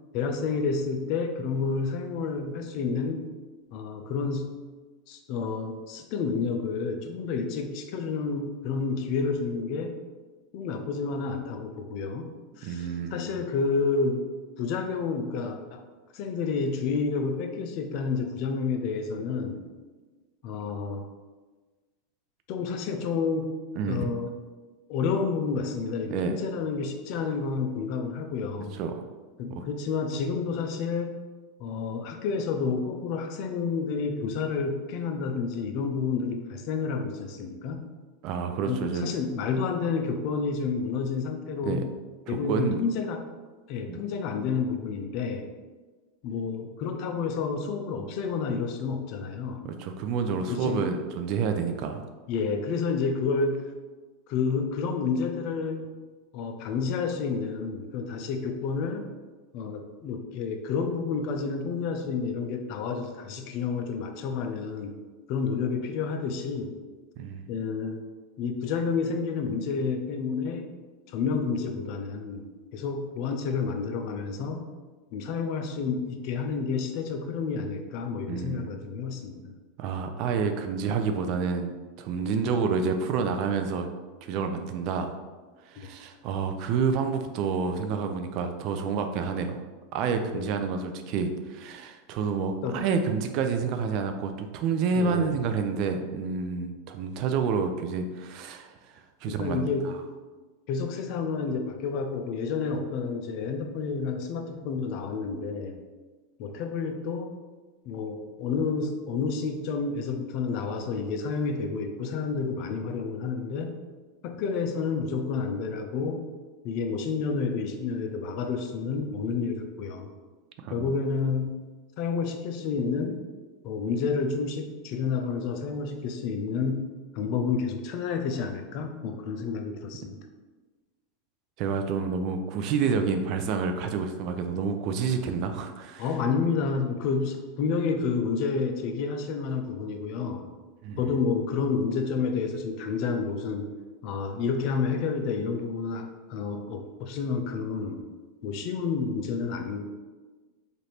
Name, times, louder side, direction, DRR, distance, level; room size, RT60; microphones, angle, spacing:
voice 1, 0.1-3.3 3.7-4.6 5.1-9.9 10.5-12.3 12.6-14.2 14.6-15.8 16.1-19.6 20.4-21.0 22.5-23.6 23.9-24.3 24.9-28.8 29.4-31.2 31.6-37.9 38.6-41.9 42.3-43.2 43.7-45.5 46.2-49.7 50.4-50.9 52.3-53.7 54.3-55.9 56.3-59.1 59.5-64.9 65.3-66.8 67.5-68.0 68.4-70.7 71.1-74.7 75.1-79.4 82.4-82.6 85.8-85.9 90.2-90.6 92.6-92.8 94.9-95.4 99.3-99.9 100.7-105.8 106.4-107.3 107.9-113.7 114.2-116.3 116.6-120.1 120.7-121.6 122.0-123.2 123.6-130.2 136.0-140.5 141.0-143.7 144.0-148.0 148.4-149.8, left 5 dB, 55° left, 5 dB, 0.5 m, -30 dB
voice 2, 12.6-13.4 23.8-24.1 26.1-26.4 28.7-29.0 29.5-29.6 38.2-39.1 41.6-41.8 42.3-42.8 43.9-44.0 49.6-52.0 67.2-67.5 78.3-78.8 79.8-83.9 84.2-85.1 85.7-89.6 89.9-98.7 99.2-99.7 120.6-120.9 131.6-136.1 140.8-141.1, right 5 dB, 50° right, 6 dB, 0.4 m, -29 dB
3.2 x 2.6 x 4.3 m, 1.3 s
hypercardioid pair, 115°, 0 cm